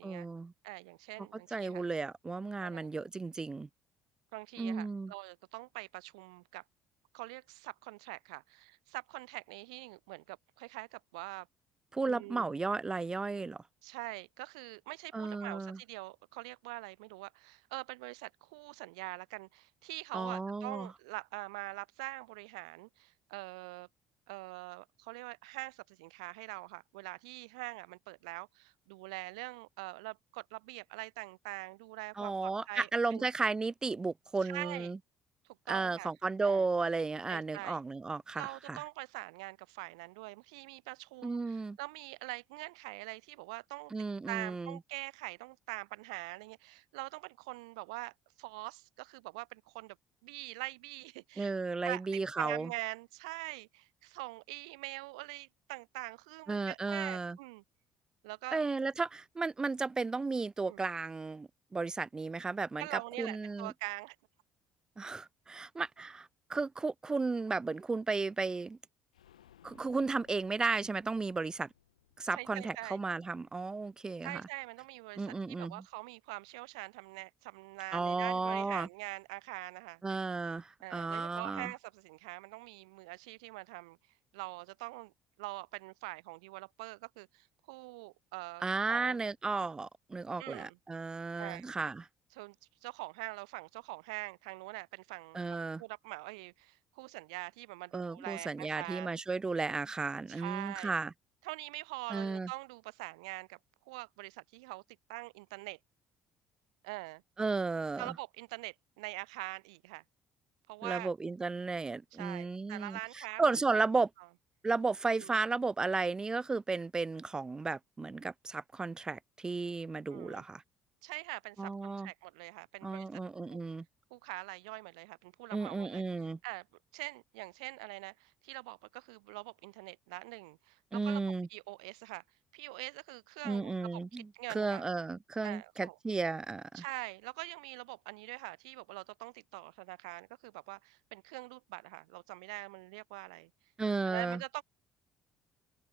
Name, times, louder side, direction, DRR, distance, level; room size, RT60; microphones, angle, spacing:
voice 1, 0.0-0.5 1.5-3.7 4.6-5.1 11.9-13.6 15.1-15.8 20.1-20.9 32.2-35.0 35.7-38.8 41.2-41.8 43.9-44.8 51.4-52.7 56.5-57.4 58.5-63.7 65.0-68.8 69.6-71.7 72.2-74.4 75.2-75.8 77.9-78.9 80.0-81.7 88.6-92.0 95.3-95.8 97.9-101.1 102.1-102.5 107.4-108.1 110.8-114.1 114.6-120.6 121.6-122.1 122.8-123.9 125.5-126.4 130.9-131.5 133.4-136.8 143.8-144.4, right 4 dB, 20° right, 0.5 m, -34 dB
voice 2, 0.6-1.8 2.6-2.9 4.3-6.6 7.1-11.5 12.1-12.5 13.8-23.9 24.3-33.3 34.4-34.9 35.7-36.1 36.4-36.7 37.3-37.8 38.3-43.9 44.3-50.0 50.2-51.5 51.8-52.0 52.4-57.6 58.2-58.6 60.7-60.8 62.8-64.2 72.3-73.0 74.2-80.0 80.8-84.0 84.3-85.1 85.4-89.2 90.4-90.8 91.4-91.6 92.4-92.6 92.8-99.2 100.3-100.9 101.4-103.6 103.9-104.8 105.1-105.8 106.8-107.2 108.0-110.0 110.7-111.1 112.1-113.8 115.1-115.4 120.1-120.4 121.0-123.1 123.5-123.6 124.1-126.0 126.4-126.6 126.9-131.2 131.5-132.2 132.5-133.7 134.3-134.9 135.4-136.0 136.7-143.5 144.1-144.6, right 25 dB, 70° right, 0.8 m, -44 dB
sound 1, 69.1-74.8 75.1-75.2 75.5-75.6, left 11 dB, 80° left, 2.5 m, -65 dB
open air
figure-of-eight pair, 55°, 4 cm